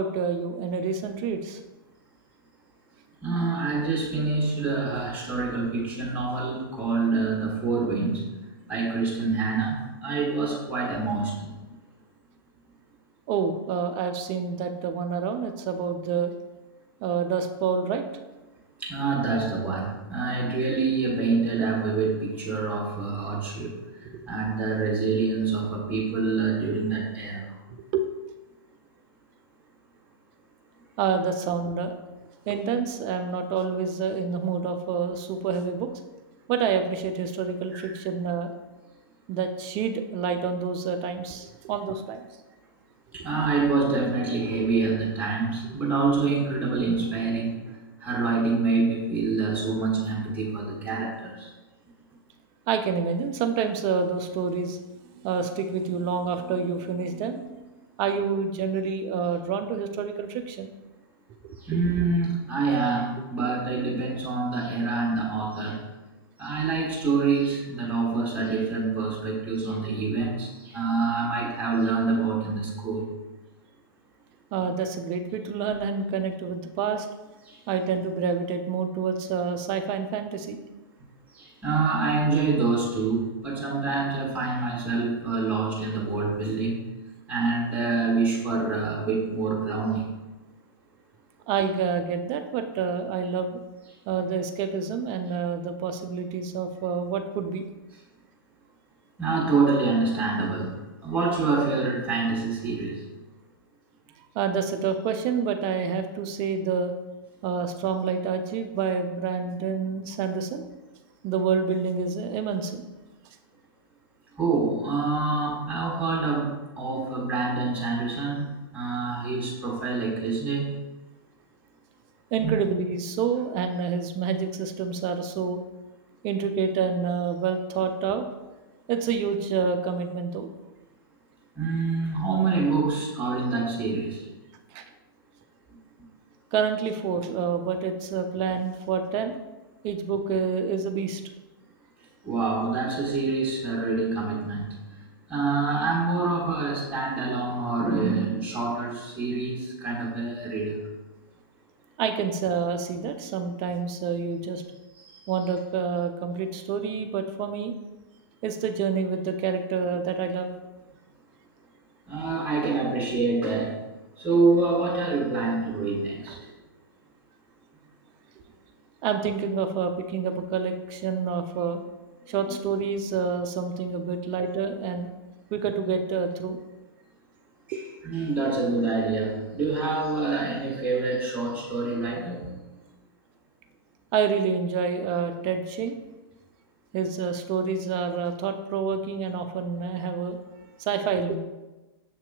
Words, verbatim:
Helped uh, you any recent reads? Uh, I just finished a historical fiction novel called uh, The Four Winds by Kristen Hanna. Uh, it was quite emotional. Oh, uh, I've seen that one around. It's about the uh, Dust Bowl, right? Ah, that's the one. Uh, it really painted a vivid picture of uh, hardship and the resilience of a people uh, during that era. Uh, that sound uh, intense. I'm not always uh, in the mood of uh, super heavy books, but I appreciate historical fiction uh, that shed light on those uh, times. On those times. Ah, it was definitely heavy at the times, but also incredibly inspiring. Her writing made me feel uh, so much empathy for the characters. I can imagine. Sometimes uh, those stories uh, stick with you long after you finish them. Are you generally uh, drawn to historical fiction? Mm, I am, but it depends on the era and the author. I like stories that offers a different perspectives on the events uh, I might have learned about in the school. Uh, that's a great way to learn and connect with the past. I tend to gravitate more towards uh, sci-fi and fantasy. Uh, I enjoy those too, but sometimes I find myself uh, lost in the world building and uh, wish for uh, a bit more grounding. I uh, get that, but uh, I love uh, the escapism and uh, the possibilities of uh, what could be. Uh, totally understandable. What's your favorite fantasy series? Uh, that's a tough question, but I have to say the uh, Strong Light Archive by Brandon Sanderson. The world building is immense. Oh, uh, I've heard of, of uh, Brandon Sanderson. Uh, his profile like his day. Incredibly so, and his magic systems are so intricate and uh, well thought out. It's a huge uh, commitment, though. Mm, how many books are in that series? Currently four, uh, but it's uh, planned for ten. Each book uh, is a beast. Wow, that's a serious uh, reading commitment. Uh, I'm more of a standalone or a shorter series kind of a reader. I can uh, see that sometimes uh, you just want a uh, complete story, but for me, it's the journey with the character that I love. Uh, I can appreciate that. So, uh, what are you planning to read next? I'm thinking of uh, picking up a collection of uh, short stories, uh, something a bit lighter and quicker to get uh, through. Hmm, that's a good idea. Do you have uh, any favorite short story writer? I really enjoy uh, Ted Chiang. His uh, stories are uh, thought provoking and often uh, have a sci fi look.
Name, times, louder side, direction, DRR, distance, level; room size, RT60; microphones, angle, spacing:
voice 1, 0.0-1.6 13.3-16.3 17.0-18.0 24.1-24.3 27.9-28.0 31.0-32.0 32.5-35.9 36.5-38.5 39.3-42.3 52.7-54.8 55.1-57.6 58.0-60.7 74.5-77.1 77.7-80.6 91.5-93.6 94.1-97.6 104.3-106.9 107.4-110.7 111.2-112.9 122.3-125.6 126.2-128.2 128.9-130.5 134.7-134.8 136.5-139.4 139.8-141.2 152.0-154.6 155.3-157.7 158.4-160.5 166.3-166.4 169.0-171.8 172.3-175.1 175.5-176.6 177.7-177.8 184.1-186.0 186.9-190.4 190.8-191.4, right 6 dB, 35° right, 7 dB, 0.4 m, -28 dB
voice 2, 3.2-8.2 8.7-11.5 18.8-23.7 24.0-27.5 37.7-37.9 43.1-47.6 48.0-51.5 61.6-65.8 66.4-73.1 77.5-77.6 81.3-86.8 87.3-90.1 99.2-100.7 101.0-103.0 114.4-118.5 118.7-120.8 122.4-122.6 131.5-134.3 142.2-144.8 145.3-150.8 155.0-155.1 162.1-163.8 164.2-166.5 172.5-172.6 177.7-177.8 178.0-182.5, right 4 dB, 15° right, -4 dB, 1.3 m, -26 dB
6.9 x 2.8 x 2.3 m, 1.1 s
figure-of-eight pair, 110°, 12 cm